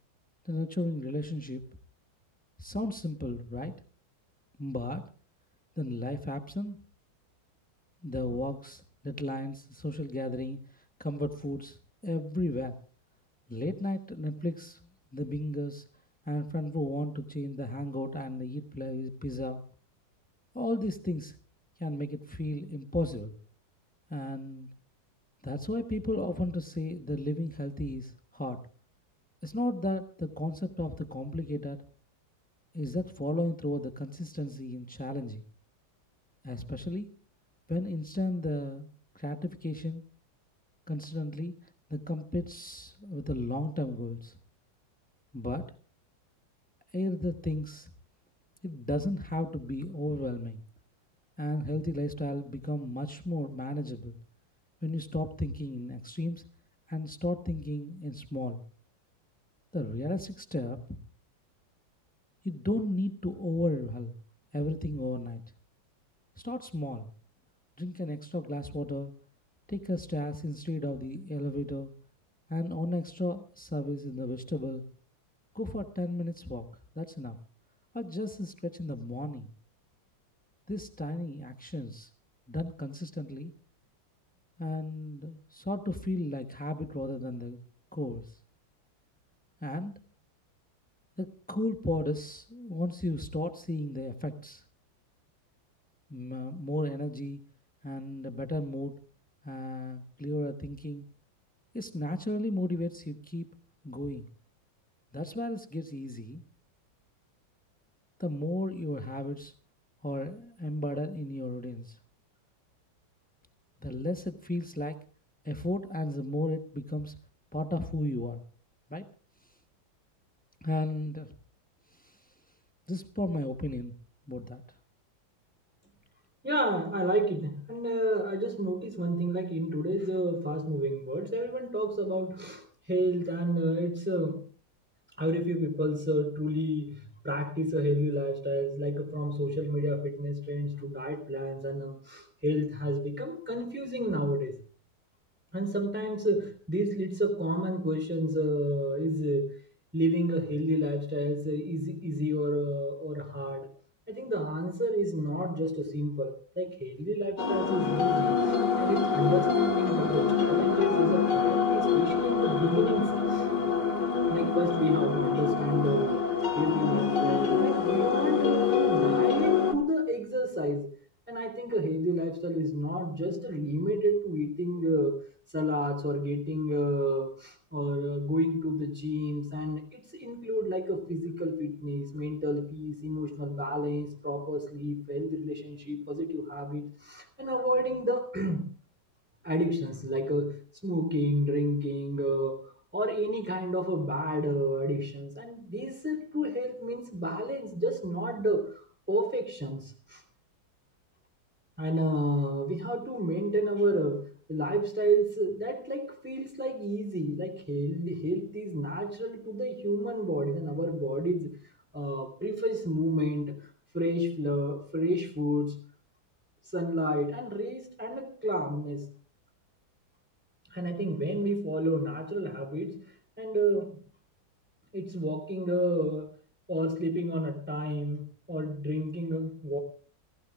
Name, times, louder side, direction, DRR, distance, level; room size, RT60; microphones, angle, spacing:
voice 1, 0.4-1.6 2.6-3.7 4.6-5.0 5.8-6.8 8.0-11.8 12.0-12.7 13.5-14.8 15.1-15.8 16.3-19.6 20.5-21.3 21.8-23.4 24.1-24.7 25.4-28.6 29.4-31.8 32.7-35.4 36.4-37.1 37.7-38.9 39.1-40.0 40.9-41.5 41.9-44.4 45.3-45.7 46.9-47.9 48.6-50.6 51.4-54.1 54.8-56.4 56.9-58.6 59.7-60.8 62.4-64.2 64.5-65.4 66.4-67.1 67.8-69.1 69.7-71.9 72.5-74.8 75.5-76.6 76.9-77.4 77.9-79.5 80.7-82.1 82.5-83.5 84.6-87.6 87.9-88.4 89.6-89.9 91.2-94.6 96.1-97.4 97.8-98.9 99.4-101.1 101.7-103.5 103.8-104.3 105.1-106.4 108.2-109.5 110.0-112.0 113.8-115.0 115.4-117.2 117.5-118.4 118.9-119.1 120.6-121.3 122.0-122.2 122.9-123.9 124.3-124.6, left 1 dB, 10° left, 5 dB, 0.4 m, -34 dB
voice 2, 126.4-134.4 135.2-144.6 145.5-149.5 149.9-153.7 154.1-163.5 164.3-166.2 166.5-170.9 171.3-175.2 175.5-188.6 189.4-190.6 190.8-200.2 201.8-211.6 211.9-213.6 213.9-215.8 216.7-219.1 220.7-223.0 223.4-224.0 224.9-226.3 226.7-229.8, equal, 5° right, 6 dB, 3.6 m, -30 dB
sound 1, 157.4-169.8, left 6 dB, 60° left, 2.7 m, -26 dB
29.5 x 15.5 x 2.4 m, 0.40 s
omnidirectional pair, 2.1 m